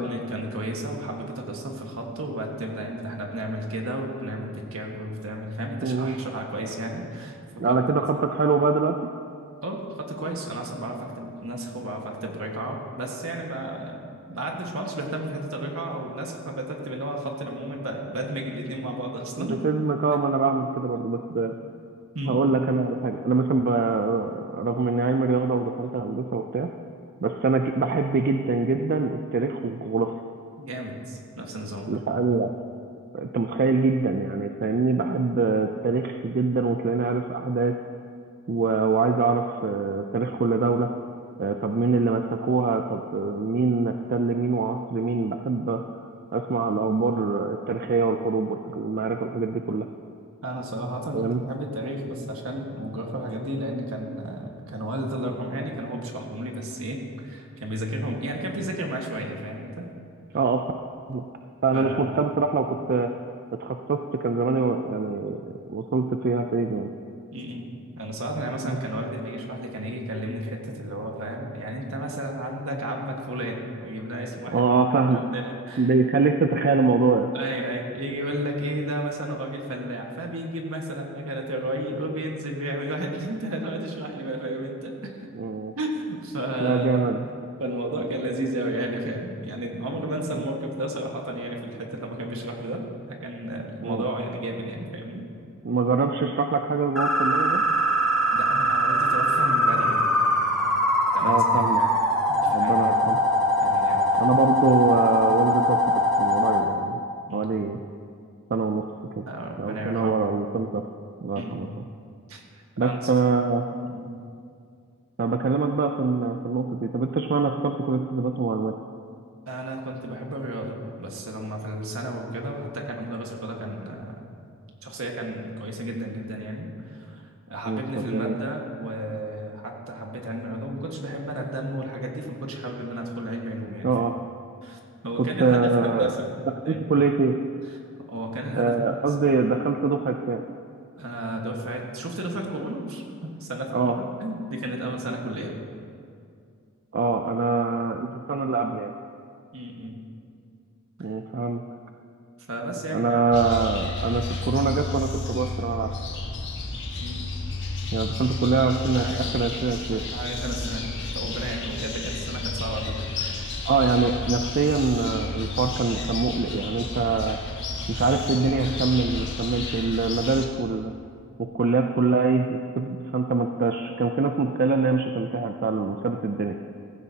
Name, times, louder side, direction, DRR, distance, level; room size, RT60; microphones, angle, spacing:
voice 1, 0.0-7.8 8.1-8.2 9.6-19.6 22.1-22.4 30.6-31.9 50.4-59.9 61.7-62.0 67.3-74.7 75.1-75.9 77.3-85.1 85.8-87.1 87.6-95.3 98.3-100.7 101.1-102.0 102.4-102.9 103.6-104.3 107.3-107.5 109.3-110.2 111.3-111.8 112.3-113.1 113.7-114.2 119.5-124.2 124.8-127.2 127.5-133.9 134.6-136.3 136.6-136.9 138.1-138.7 139.2-139.3 141.0-145.6 149.5-150.0 152.5-153.2 157.0-157.2 158.9-159.4 159.9-163.4, right 1 dB, 70° right, 1 dB, 1.7 m, -32 dB
voice 2, 5.8-6.2 7.6-9.1 19.4-21.5 22.2-26.7 27.2-30.1 31.9-32.5 33.1-37.8 38.5-40.9 41.4-45.8 46.3-49.9 51.1-51.4 60.3-60.6 61.1-61.2 61.6-63.1 63.5-66.9 68.6-68.8 74.5-75.2 75.8-77.3 85.3-85.7 86.6-87.2 90.3-90.4 93.8-94.1 95.6-97.6 101.2-101.8 102.3-103.2 104.2-107.0 107.3-107.8 108.5-108.9 109.2-109.3 109.6-110.8 111.2-111.7 112.8-113.7 115.2-118.8 127.7-128.4 133.8-134.2 135.2-136.1 136.7-137.4 138.5-140.4 143.7-144.0 146.9-148.9 151.0-151.6 152.9-155.9 157.9-160.0 163.7-167.4 167.9-170.9 171.4-176.6, right 4 dB, 45° right, 6 dB, 0.4 m, -24 dB
sound 1, 97.0-106.6, equal, ahead, 1.7 m, -22 dB
sound 2, 153.3-170.5, left 3 dB, 55° left, 1.5 m, -32 dB
15.5 x 15.0 x 2.9 m, 2.3 s
head